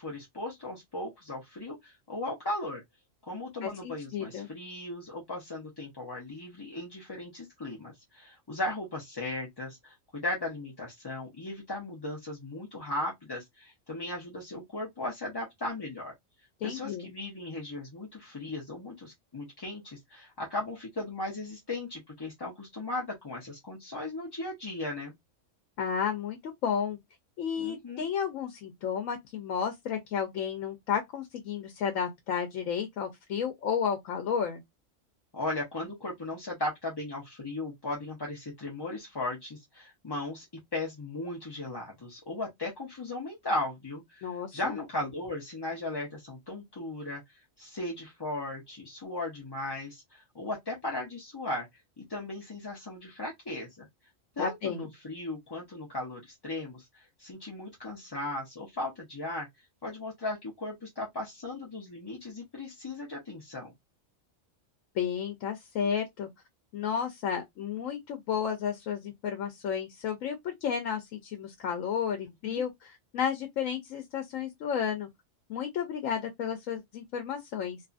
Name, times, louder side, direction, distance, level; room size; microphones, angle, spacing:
voice 1, 0.0-2.8 3.2-16.1 16.6-25.2 27.6-28.1 35.3-40.4 40.7-51.7 52.0-53.9 54.4-59.5 59.8-63.7 72.2-72.6, left 2 dB, 30° left, 0.5 m, -37 dB
voice 2, 3.6-4.5 16.6-17.1 25.8-27.0 27.4-34.6 44.2-44.8 54.4-54.9 64.9-66.3 66.7-75.1 75.5-77.8, left 7 dB, 85° left, 1.0 m, -32 dB
2.7 x 2.4 x 2.4 m
omnidirectional pair, 1.3 m